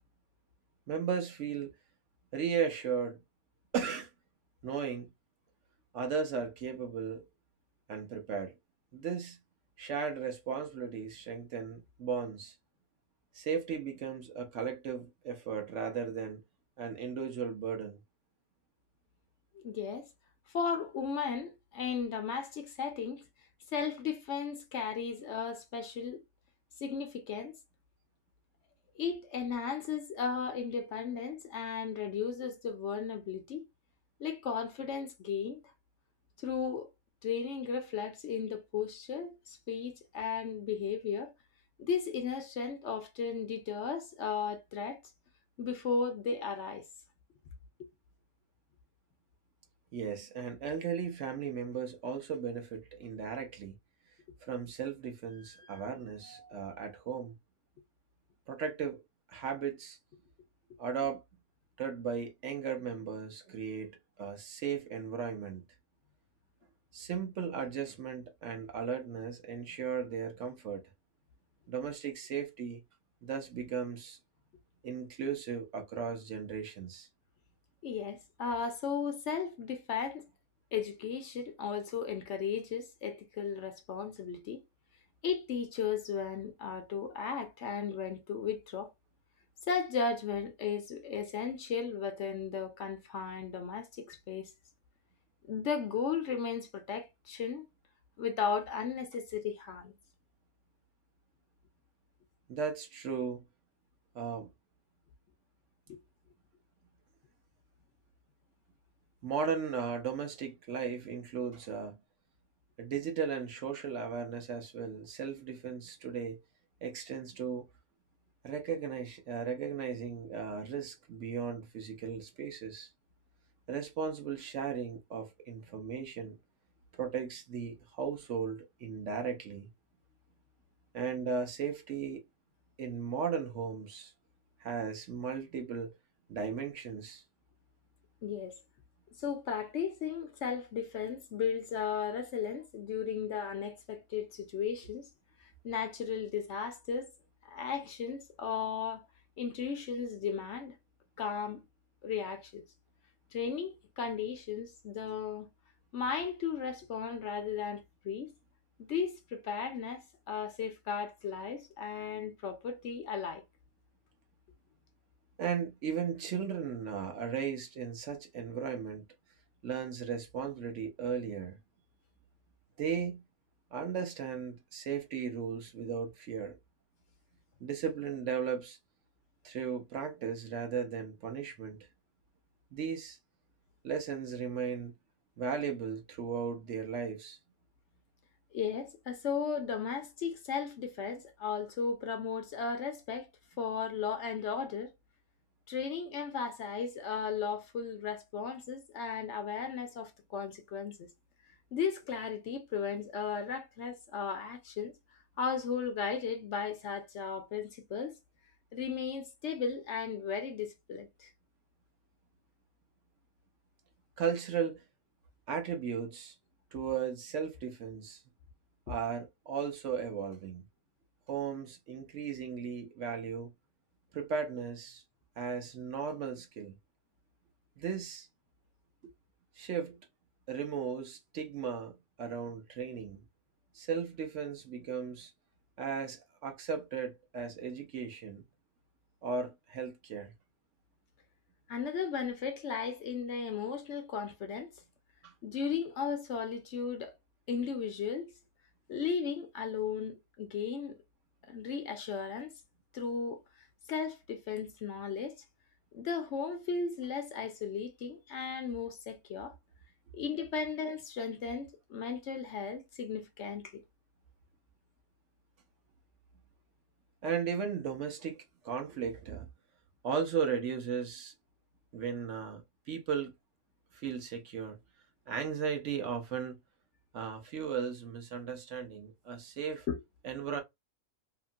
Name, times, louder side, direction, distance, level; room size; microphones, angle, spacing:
voice 1, 0.9-1.7 2.3-3.2 3.7-4.1 4.6-5.1 5.9-7.2 7.9-8.5 8.9-9.4 9.8-12.5 13.3-16.4 16.8-18.0 49.9-53.7 54.4-57.3 58.5-59.0 59.3-60.0 60.8-61.2 61.8-65.6 66.9-70.8 71.7-72.8 73.2-74.2 74.8-77.1 102.5-103.4 104.1-104.5 109.2-112.0 112.8-116.4 116.8-117.7 118.4-122.9 123.7-126.4 127.0-129.7 130.9-132.2 132.8-134.1 134.6-135.9 136.3-137.2 165.4-169.0 169.6-171.6 172.8-173.2 173.7-176.6 177.6-178.8 179.4-181.8 182.7-183.2 183.8-184.9 185.4-187.4 214.2-214.8 215.5-216.3 216.7-218.2 218.9-220.7 221.3-223.5 224.1-225.0 225.4-226.7 227.8-228.3 229.0-229.1 229.6-230.0 230.5-233.2 233.7-235.3 235.8-238.4 239.2-240.3 245.2-245.3 247.5-247.6 267.2-269.5 270.0-271.3 271.9-273.3 273.9-274.8 275.3-276.6 277.1-279.9 280.2-280.6, right 7 dB, 65° right, 0.9 m, -36 dB
voice 2, 19.5-20.1 20.5-23.2 23.7-26.2 26.8-27.5 29.0-33.6 34.2-35.6 36.4-36.9 37.2-41.3 41.8-45.0 45.6-46.8 77.8-80.3 80.7-84.6 85.2-88.9 89.7-94.5 95.5-97.7 98.2-99.9 105.9-106.0 138.2-138.5 139.2-145.1 145.4-147.1 147.5-149.1 149.4-150.8 151.2-151.6 152.0-152.6 153.3-155.5 155.9-158.3 158.8-163.4 188.5-193.3 193.6-194.9 195.7-201.1 201.7-204.9 205.4-208.1 208.7-211.3 241.7-244.7 245.4-247.1 247.5-248.3 248.9-251.0 251.5-252.5 252.9-253.4 253.9-255.3 255.9-259.5 260.1-263.8 279.9-280.0, left 6 dB, 65° left, 0.8 m, -35 dB
2.9 x 2.4 x 2.5 m
omnidirectional pair, 1.5 m